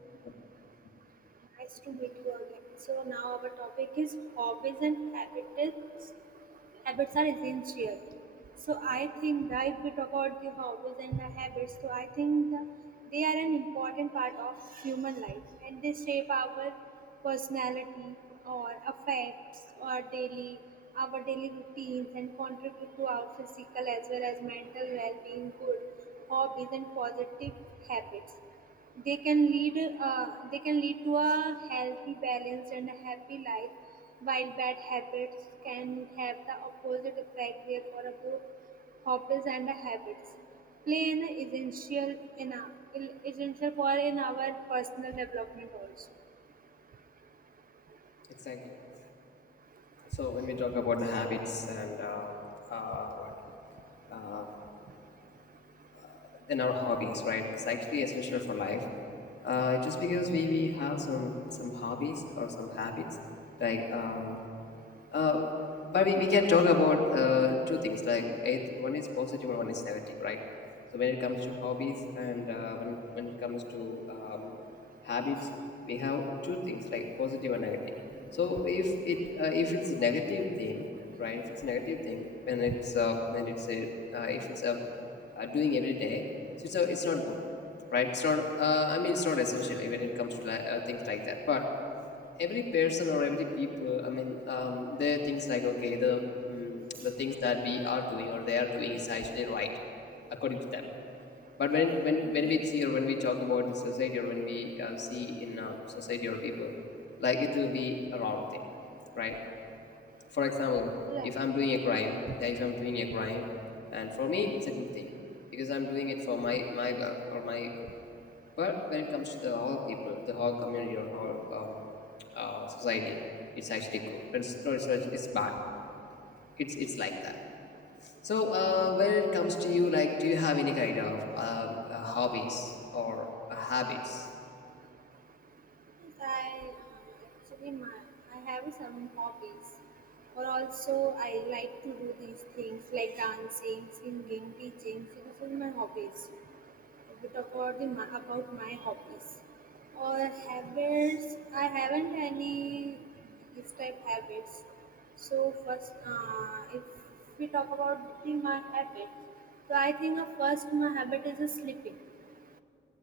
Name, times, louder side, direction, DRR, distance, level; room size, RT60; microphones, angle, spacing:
voice 1, 1.9-2.4 2.9-4.1 4.4-5.2 5.6-5.7 6.9-8.0 8.7-12.6 13.1-14.5 14.8-16.7 17.2-18.1 18.5-18.8 19.1-19.3 19.8-20.6 21.0-23.3 23.7-25.8 26.3-27.5 27.9-28.0 29.1-30.3 30.6-31.9 32.2-33.7 34.2-35.3 35.6-38.4 39.1-40.0 40.9-42.7 42.9-45.9 111.1-111.3 136.2-136.7 137.6-138.0 138.3-139.5 140.4-145.1 145.4-146.1 147.3-148.9 150.0-151.2 151.5-153.0 153.8-154.4 155.3-155.8 156.0-156.6 157.4-159.1 159.7-161.7, right 6 dB, 50° right, 12 dB, 0.8 m, -33 dB
voice 2, 50.1-52.3 52.7-53.3 54.1-54.5 55.9-58.9 59.4-61.3 61.6-63.1 63.6-64.4 65.1-65.5 65.8-70.4 70.9-74.5 75.0-75.5 75.8-77.9 78.3-80.9 81.2-84.8 85.4-86.2 86.6-87.4 87.9-91.6 92.4-96.2 96.5-99.7 100.3-100.8 101.6-106.7 107.2-108.4 109.1-109.3 110.3-110.9 111.2-113.5 113.9-115.1 115.5-117.7 118.6-122.0 122.3-123.2 123.6-125.5 126.6-127.3 128.2-134.3, left 4 dB, 70° left, 1 dB, 2.7 m, -31 dB
20.0 x 16.0 x 9.6 m, 2.6 s
wide cardioid pair, 175°, 19 cm